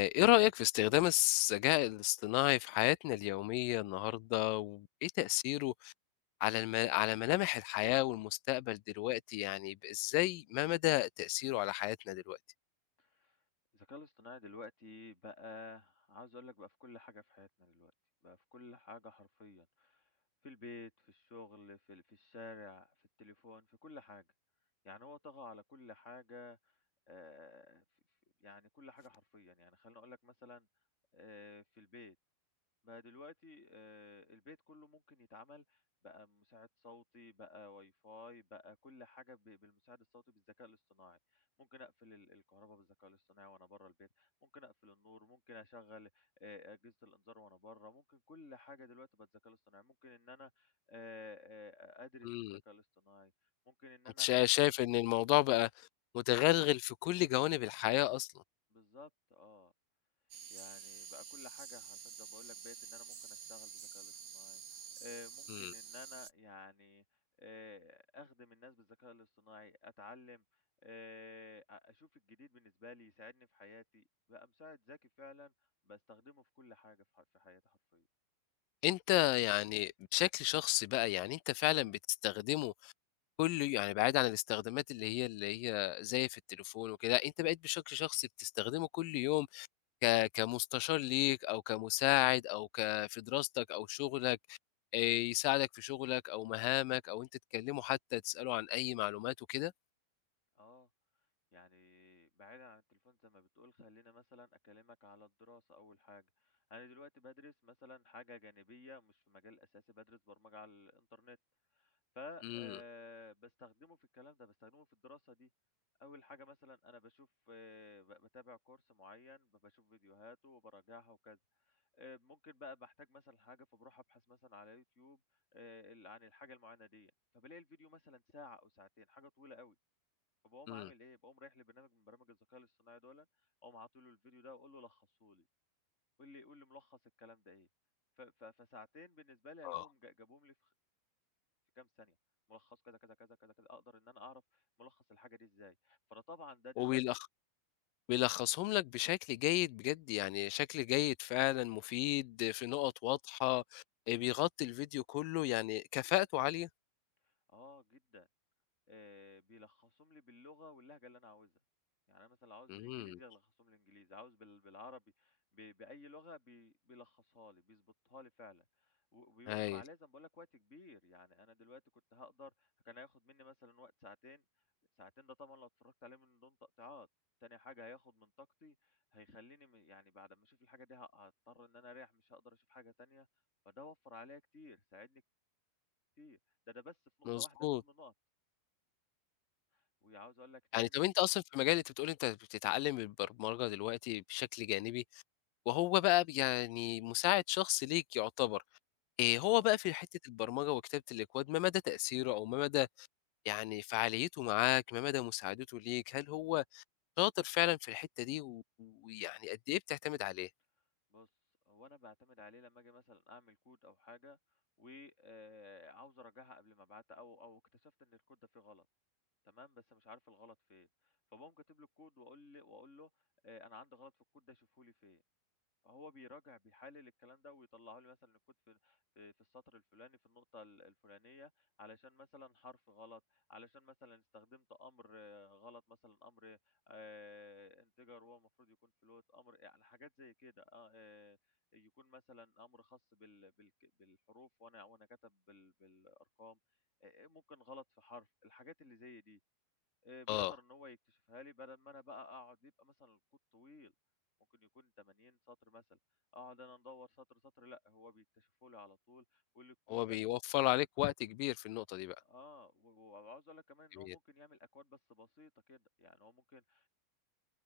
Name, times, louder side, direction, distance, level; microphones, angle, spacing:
voice 1, 0.0-5.9 6.4-12.4 52.2-52.6 54.2-55.9 56.1-58.3 65.5-65.7 78.8-82.9 83.4-89.7 90.0-94.6 94.9-97.3 97.5-99.7 112.4-112.7 130.7-130.9 139.7-139.8 146.8-147.2 148.1-156.7 162.7-163.2 169.5-169.8 187.3-187.8 190.7-195.2 195.7-198.6 199.2-203.1 203.5-206.8 207.2-210.5 250.3-250.5 259.9-262.2 264.0-264.2, left 20 dB, 80° left, 2.1 m, -33 dB
voice 2, 13.0-13.4 13.7-17.9 18.2-20.1 20.4-24.3 24.8-26.8 27.1-27.8 28.4-30.7 31.1-32.2 32.8-53.3 53.7-54.3 58.7-59.7 60.5-67.0 67.4-75.5 75.8-78.0 100.6-100.9 101.5-111.4 111.8-115.5 116.0-121.4 121.7-125.2 125.5-129.7 130.4-133.3 133.6-135.5 136.2-137.7 138.2-140.5 141.8-142.2 142.5-147.0 157.5-158.3 158.9-161.5 162.1-171.8 172.1-174.4 175.0-177.1 177.4-183.3 183.7-185.2 186.2-186.4 186.7-188.1 189.7-191.1 199.4-199.7 211.1-211.3 211.7-214.4 214.8-218.9 219.4-223.1 223.4-225.2 225.8-228.4 228.7-241.4 241.7-246.6 247.0-249.4 250.0-253.2 253.5-253.9 254.5-256.0 256.3-260.3 262.2-266.9, left 3 dB, 15° left, 5.5 m, -55 dB
sound 1, 60.3-66.3, right 8 dB, 85° right, 5.9 m, -49 dB
omnidirectional pair, 4.6 m